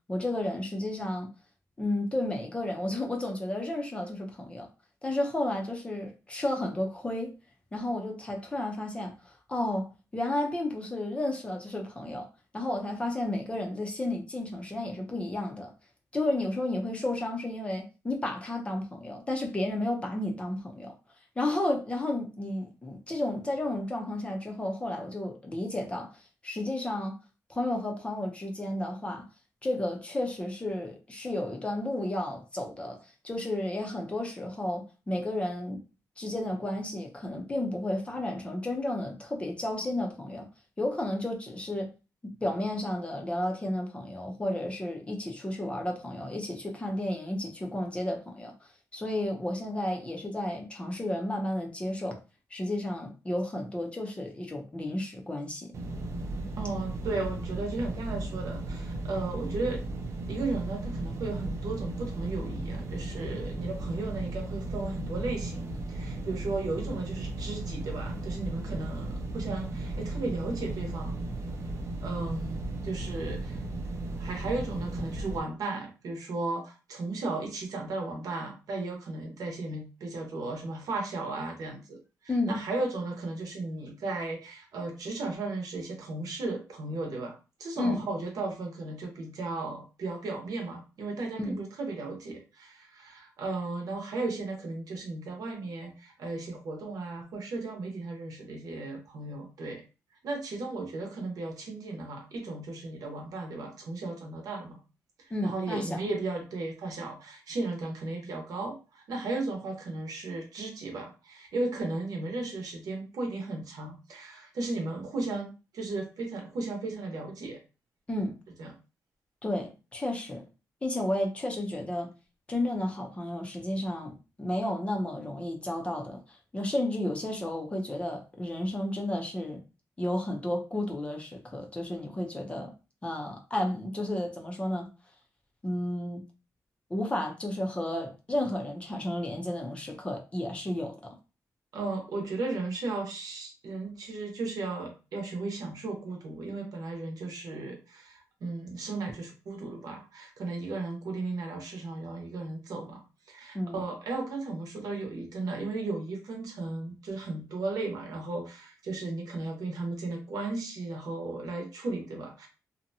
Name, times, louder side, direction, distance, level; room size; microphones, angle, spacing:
voice 1, 0.1-1.3 1.8-4.7 5.0-7.3 7.7-12.3 12.5-15.7 16.1-20.9 21.4-27.2 27.5-29.3 29.6-33.0 33.2-35.8 36.2-40.5 40.8-41.9 42.2-52.2 52.5-55.7 82.3-82.6 87.8-88.0 91.4-91.6 105.3-106.0 118.1-118.4 119.4-120.5 120.8-122.1 122.5-129.6 130.0-132.7 133.0-134.9 135.6-136.2 136.9-141.1 153.5-153.8, left 1 dB, 20° left, 0.5 m, -32 dB
sound 1, 55.7-75.4, right 2 dB, 50° right, 0.5 m, -36 dB
voice 2, 56.6-59.8 60.3-71.2 72.0-73.6 74.2-99.8 100.2-104.8 105.4-117.6 118.6-118.7 141.7-162.5, right 3 dB, 70° right, 0.9 m, -35 dB
2.7 x 2.1 x 2.7 m
cardioid pair, 125°, 6 cm